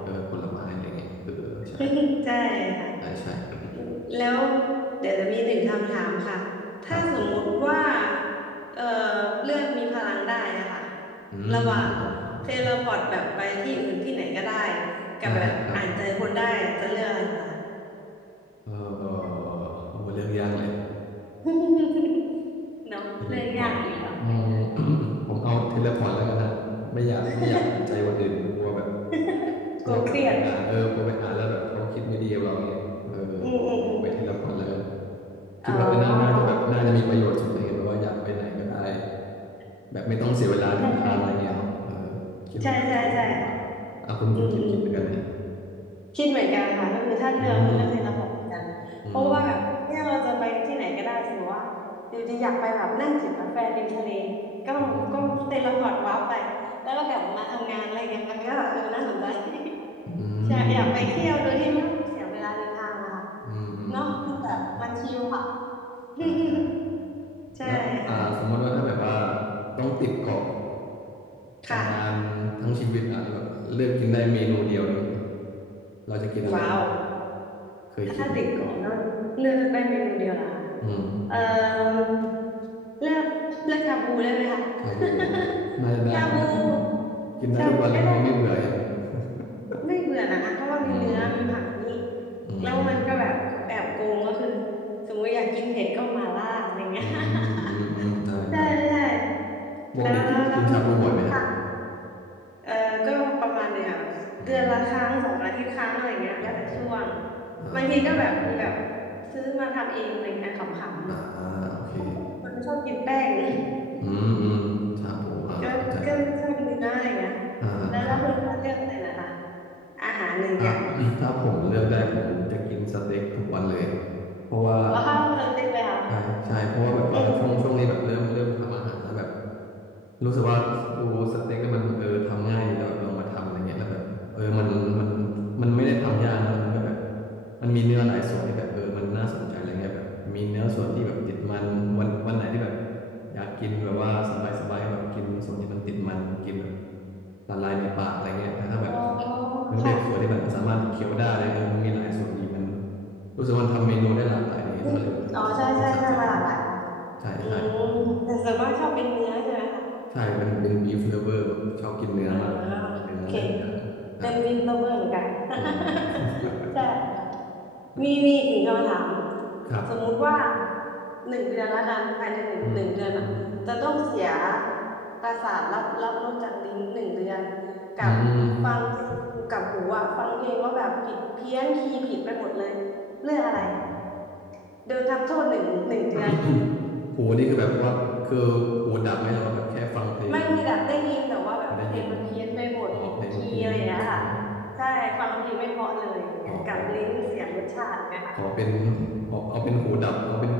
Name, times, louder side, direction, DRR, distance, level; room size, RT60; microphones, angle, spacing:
voice 1, 0.1-1.8 3.0-3.7 6.9-7.0 11.3-12.7 15.2-15.8 18.7-20.7 23.2-23.7 24.2-26.5 26.8-27.6 27.9-28.9 29.9-32.8 33.1-33.5 34.0-34.9 35.6-39.1 39.9-42.2 42.5-43.5 44.1-44.5 44.9-45.2 47.4-47.9 49.0-49.6 54.8-55.1 60.1-61.1 63.4-64.8 66.2-66.7 67.6-69.4 69.8-70.5 71.7-75.2 76.1-76.6 77.9-78.4 80.8-81.2 84.8-85.3 85.8-86.7 87.4-88.8 89.1-89.3 89.7-89.8 90.8-91.3 92.4-93.0 97.0-98.7 99.9-101.3 104.4-104.9 106.4-106.9 107.6-108.4 111.1-112.2 114.0-116.1 117.6-118.2 120.6-124.0 124.5-125.0 126.1-129.3 130.2-130.6 130.9-134.0 134.3-135.3 135.6-137.0 137.6-142.7 143.3-146.7 147.5-148.9 149.7-152.8 153.4-155.4 155.8-156.4 157.2-158.2 160.1-162.5 163.0-163.5 164.2-164.3 165.6-165.9 166.2-166.7 169.6-169.9 172.6-172.9 173.2-173.5 178.0-178.5 183.6-184.0 186.1-186.6 187.2-190.6 191.7-192.2 192.9-194.3 196.5-196.9 198.3-200.5, left 1 dB, 45° left, 0 dB, 0.5 m, -26 dB
voice 2, 1.8-2.9 3.7-4.6 5.0-6.4 6.8-8.2 8.8-10.9 11.5-12.0 12.5-14.8 15.2-17.6 21.4-22.2 22.8-24.1 27.3-27.7 29.1-29.5 29.8-30.4 33.4-34.0 35.6-36.5 40.8-41.2 42.6-43.5 44.3-44.8 46.1-48.7 49.1-51.6 52.1-54.3 54.6-56.5 56.8-59.6 60.5-63.2 63.9-65.5 66.2-66.7 67.6-68.2 71.6-72.0 76.4-76.9 78.2-79.1 79.4-80.7 81.3-82.4 83.0-83.3 83.7-84.7 85.0-85.5 86.1-86.8 87.6-88.3 89.8-92.0 92.6-94.6 95.1-97.7 98.5-99.3 100.0-101.0 101.3-101.4 102.6-104.1 104.4-107.2 107.7-108.8 109.3-111.1 112.4-113.6 113.9-114.0 115.6-117.4 117.9-119.3 120.0-120.8 124.9-126.0 127.1-127.5 148.9-150.0 154.8-156.8 157.4-159.8 162.3-163.0 163.3-163.5 164.2-166.4 166.7-167.3 168.0-169.2 169.9-170.7 171.2-173.3 173.7-174.7 175.2-177.5 178.0-178.2 178.6-182.7 183.2-183.7 184.9-186.6 190.3-194.2 194.8-198.3, equal, 5° left, -6 dB, 1.0 m, -26 dB
7.4 x 4.6 x 4.6 m, 2.9 s
head